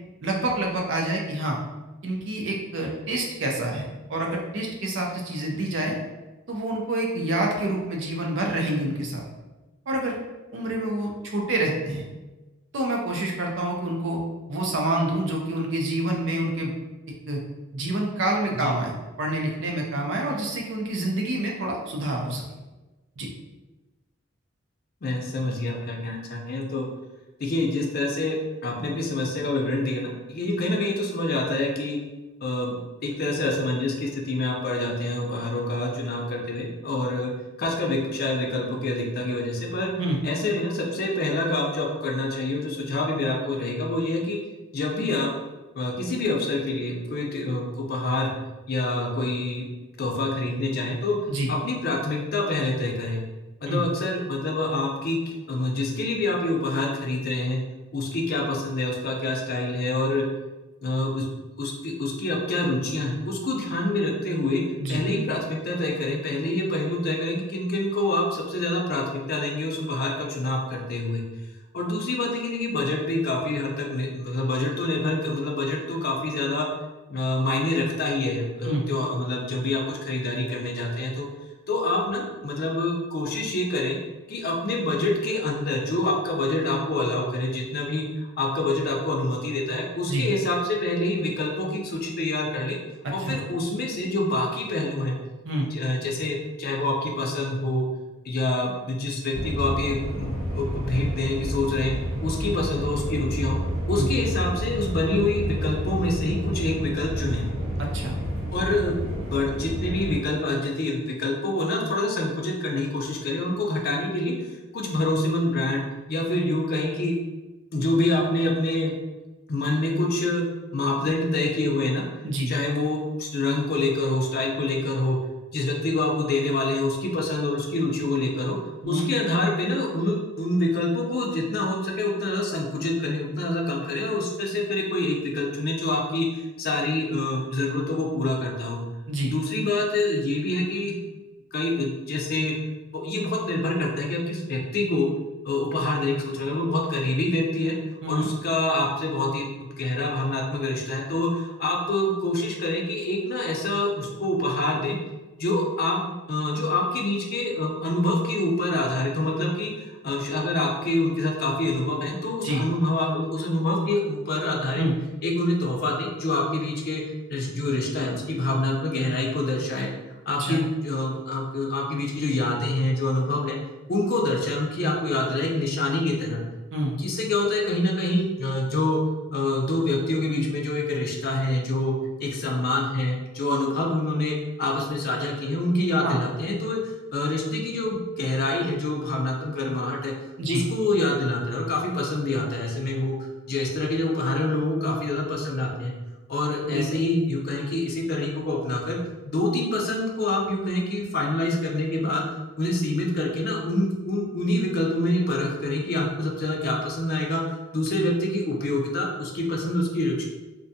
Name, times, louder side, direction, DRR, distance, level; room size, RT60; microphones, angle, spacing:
voice 1, 0.2-1.6 2.0-6.0 6.5-9.3 9.9-10.2 10.5-12.1 12.7-14.2 14.5-16.7 17.3-17.4 17.7-18.9 19.2-22.4 23.2-23.3 40.0-40.2 51.3-51.5 53.7-53.8 64.8-65.0 78.6-78.8 90.1-90.3 93.0-93.4 95.4-95.7 104.0-104.1 107.8-108.1 122.2-122.5 128.8-129.1 139.1-139.3 148.0-148.3 162.4-162.6 164.7-165.0 170.5-170.6 176.7-176.9 186.0-186.2 190.4-190.6 196.6-196.8, right 1 dB, 60° right, 0 dB, 0.5 m, -27 dB
voice 2, 25.0-26.9 27.4-32.0 32.4-32.8 33.0-37.3 37.6-39.9 40.2-44.4 44.7-45.3 45.7-48.3 48.7-49.7 50.0-51.2 51.5-53.2 53.6-57.6 57.9-60.2 60.8-61.3 61.6-64.6 64.9-71.2 71.7-76.7 77.1-81.3 81.7-84.0 84.3-92.8 93.1-95.2 95.6-97.9 98.2-101.9 102.2-103.6 103.9-107.5 108.5-114.5 114.7-117.2 117.7-119.0 119.5-120.4 120.7-122.0 122.5-125.2 125.5-128.6 128.8-138.8 139.3-140.9 141.5-142.5 142.9-145.1 145.4-147.8 148.1-155.0 155.4-164.9 165.2-167.0 167.3-169.9 170.3-173.6 173.9-176.4 177.0-179.0 179.3-181.9 182.2-190.1 190.5-193.2 193.5-195.9 196.3-199.0 199.3-202.2 202.6-207.4 207.7-210.2, left 2 dB, 45° left, 0 dB, 0.4 m, -26 dB
sound 1, 99.3-110.2, equal, 80° right, 1.2 m, -29 dB
2.5 x 2.2 x 2.6 m, 1.1 s
head